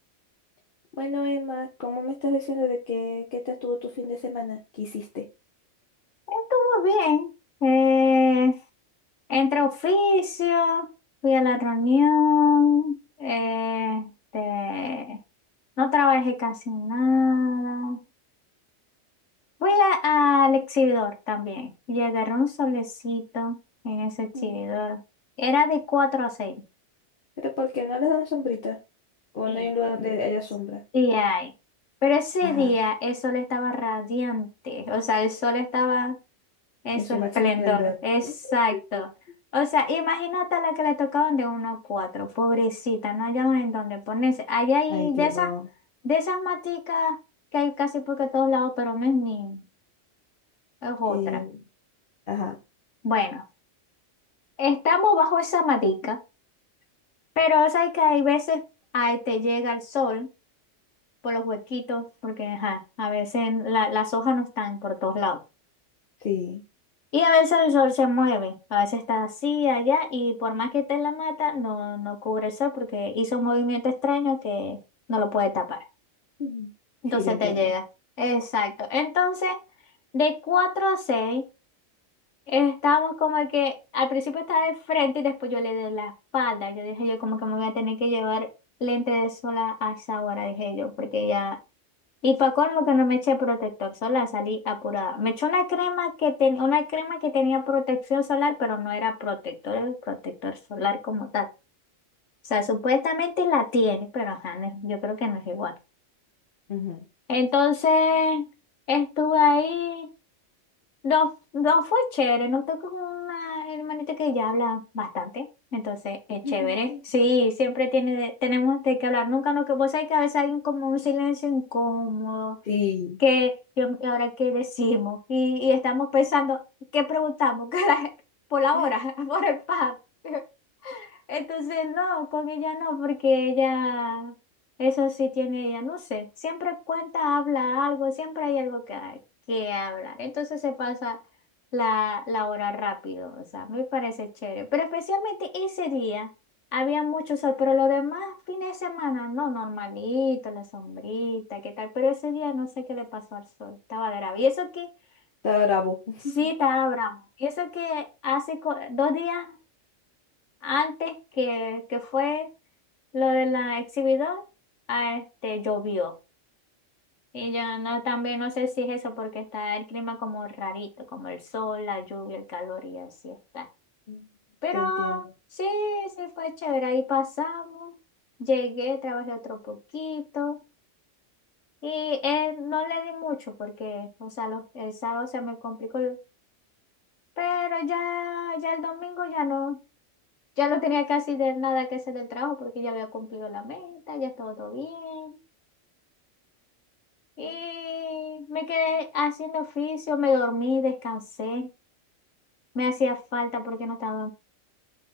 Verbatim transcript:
Bueno, Emma, como me estás diciendo de que, qué tal estuvo tu fin de semana, ¿qué hiciste? Estuvo bien. Eh, entre oficio, fui a la reunión, eh, este, no trabajé casi nada. Fui a- al exhibidor también y agarré un solecito en ese exhibidor. Era de cuatro a seis. ¿Pero por qué no les dan sombrita? ¿O no hay un lugar donde haya sombra? Y hay. Pero ese Ajá, día el sol estaba radiante, o sea, el sol estaba en en su su máximo esplendor. esplendor. Exacto. O sea, imagínate a la que le tocaban de uno a cuatro, pobrecita, no hallaban en dónde ponerse. Allá Ay, hay de qué esas, bobo. de esas maticas que hay casi por que todos lados, pero no es ni, es otra. Eh, ajá, Bueno, estamos bajo esa matica, pero o sea que hay veces ahí te llega el sol por los huequitos, porque ajá, a veces la- las hojas no están por todos lados. sí. Y a veces el sol se mueve, a veces está así, allá, y por más que esté en la mata, no, no cubre el sol porque hizo un movimiento extraño que no lo puede tapar. Ujú. Sí, te Entonces te entiendo. llega. Exacto. Entonces, de cuatro a seis estábamos como que al principio estaba de frente y después yo le di la espalda. Yo dije yo como que me voy a tener que llevar lente de sol a a esa hora, dije yo, porque ya y para colmo que no me eché protector solar, salí apurada. Me eché una crema que tenía una crema que tenía protección solar, pero no era protector, el protector solar como tal. O sea, supuestamente la tiene, pero ajá, no es- yo creo que no es igual. Ujú. Entonces, estuve ahí. No, no fue chévere, no tengo como una hermanita que ya habla bastante, entonces es chévere. Ujú. Sí, siempre tiene de- tenemos de qué hablar, nunca no que vos sabés que a veces hay un- como un silencio incómodo Sí, que yo, ¿y ahora qué decimos? Y, y estamos pensando, ¿qué preguntamos? ¿Qué la- por la hora, por el pan. Entonces, no, con ella no, porque ella, eso sí tiene ella, no sé, siempre cuenta, habla algo, siempre hay algo que, hay que hablar. Entonces se pasa la, la hora rápido, o sea, me parece chévere. Pero especialmente ese día había mucho sol, pero los demás fines de semana, no, normalito, la sombrita, qué tal, pero ese día no sé qué le pasó al sol, estaba grave. Y eso que está bravo. sí estaba bravo. Y eso que hace co- dos días antes que, que fue lo de la exhibidor, a este llovió. Y yo no, también no sé si es eso porque está el clima como rarito, como el sol, la lluvia, el calor y así está. Te Pero entiendo. sí, sí fue chévere. Ahí pasamos, llegué, trabajé otro poquito. Y eh, no le di mucho porque, o sea, lo- el sábado se me complicó. Pero ya, ya el domingo ya no. Ya no tenía casi de nada que hacer del trabajo porque ya había cumplido la meta, ya estaba todo bien. Y me quedé haciendo oficio, me dormí, descansé. Me hacía falta porque no estaba.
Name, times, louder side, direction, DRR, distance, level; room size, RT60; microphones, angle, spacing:
voice 1, 1.0-5.3 24.3-24.6 27.4-28.8 29.3-30.8 32.4-32.7 36.9-37.9 38.2-38.8 44.9-45.7 51.1-51.5 52.3-52.6 66.2-66.6 76.4-76.7 77.1-77.7 106.7-107.0 116.4-117.0 122.6-123.2 128.7-128.9 155.4-156.5 174.1-174.3 174.7-175.2 197.4-197.6, left 5 dB, 50° left, 2 dB, 0.9 m, -28 dB
voice 2, 6.3-7.3 7.6-8.6 9.3-10.9 11.2-15.2 15.8-18.0 19.6-23.6 23.8-25.0 25.4-26.6 29.5-29.7 30.9-31.5 32.0-36.2 36.8-39.1 39.5-45.5 46.0-47.2 47.5-49.6 50.8-51.4 53.0-53.4 54.6-56.2 57.4-58.6 58.9-60.3 61.2-65.4 67.1-74.8 75.1-75.9 77.0-77.8 78.2-79.6 80.1-81.5 82.5-88.5 88.8-91.6 92.2-101.5 102.4-105.7 107.3-108.5 108.9-110.1 111.0-122.6 123.2-126.6 126.9-128.1 128.5-130.0 130.2-130.4 130.8-134.3 134.8-139.2 139.5-141.2 141.7-146.3 146.7-154.9 156.4-159.6 160.6-162.5 163.1-164.4 164.9-166.1 167.3-173.7 174.6-175.2 175.5-177.9 178.4-180.6 181.8-186.2 187.4-189.8 190.6-195.4 197.4-201.7 202.7-204.3, left 4 dB, 75° left, 6 dB, 1.5 m, -25 dB
5.5 x 3.3 x 5.4 m, 0.29 s
omnidirectional pair, 1.2 m